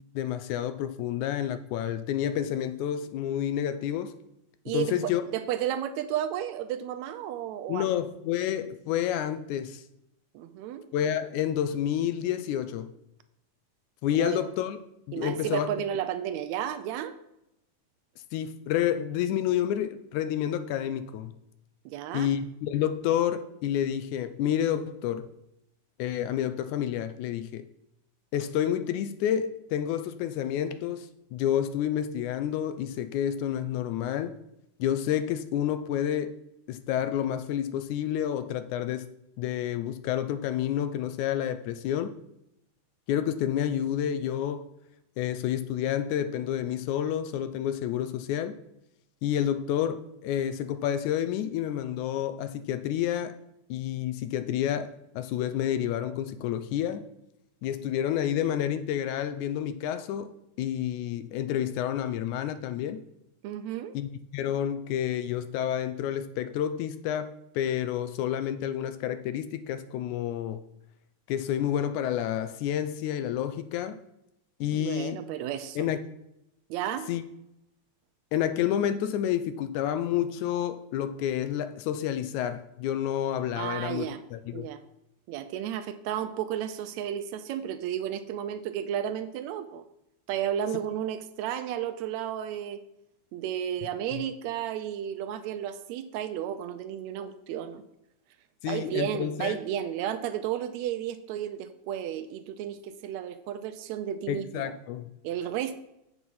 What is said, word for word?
demasiado profunda en la cual tenía pensamientos muy negativos. ¿Y Entonces después, yo, después de la muerte de tu abue, de tu mamá o, o antes? no, fue, fue antes, Ujú. fue a- en dos mil dieciocho. Fui al Eh, doctor, y más encima empezó después a, vino la pandemia, ¿ya? ¿Ya? sí, re- disminuyó mi re- rendimiento académico. ¿Ya? Y fui al doctor y le dije, mire doctor, eh, a mi doctor familiar, le dije, estoy muy triste, tengo estos pensamientos, yo estuve investigando y sé que esto no es normal, yo sé que es- uno puede estar lo más feliz posible o tratar de, de buscar otro camino que no sea la depresión. Quiero que usted me ayude, yo eh, soy estudiante, dependo de mí solo, solo tengo el seguro social. Y el doctor eh, se compadeció de mí y me mandó a psiquiatría y psiquiatría a su vez me derivaron con psicología y estuvieron ahí de manera integral viendo mi caso y entrevistaron a mi hermana también Ujú. y dijeron que yo estaba dentro del espectro autista, pero solamente algunas características como que soy muy bueno para la ciencia y la lógica Bueno, y pero en, eso. aqu- ¿Ya? sí, en aquel momento se me dificultaba mucho lo que es la- socializar. Yo no hablaba, era Ah, muy ya, retraído. ya. Ya, tienes afectado un poco la sociabilización, pero te digo en este momento que claramente no, po. Estás hablando con Sí, una extraña al otro lado de, de América y lo más bien lo así, estáis loco, no tenéis ni una cuestión, ¿no? Estáis sí, bien, estáis entonces, bien. Levántate todos los días y di estoy el desjueves y tú tenés que ser la mejor versión de ti mismo. exacto. El resto.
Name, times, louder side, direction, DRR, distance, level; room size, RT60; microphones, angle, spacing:
voice 1, 0.2-4.1 4.7-5.2 7.7-9.8 10.9-12.9 14.0-14.8 15.1-15.7 18.3-21.3 22.1-25.3 26.0-27.6 28.3-34.3 34.8-36.3 36.7-39.1 39.4-42.1 43.1-44.7 45.2-48.6 49.2-53.3 53.7-57.0 57.6-60.3 60.6-63.0 63.9-70.6 71.3-74.0 74.6-75.2 75.8-76.0 77.1-77.2 78.3-84.7 94.1-94.2 98.6-99.6 104.3-105.1, left 10 dB, 80° left, 11 dB, 1.9 m, -29 dB
voice 2, 4.6-7.9 10.3-10.8 14.1-14.4 15.1-17.1 21.8-22.3 63.4-64.0 74.7-75.9 76.7-77.1 83.6-84.2 84.5-84.8 85.3-89.8 90.3-92.8 93.3-97.8 98.7-104.7 105.2-105.7, right 10 dB, 80° right, 10 dB, 1.6 m, -33 dB
8.3 x 6.0 x 5.5 m, 0.85 s
omnidirectional pair, 3.6 m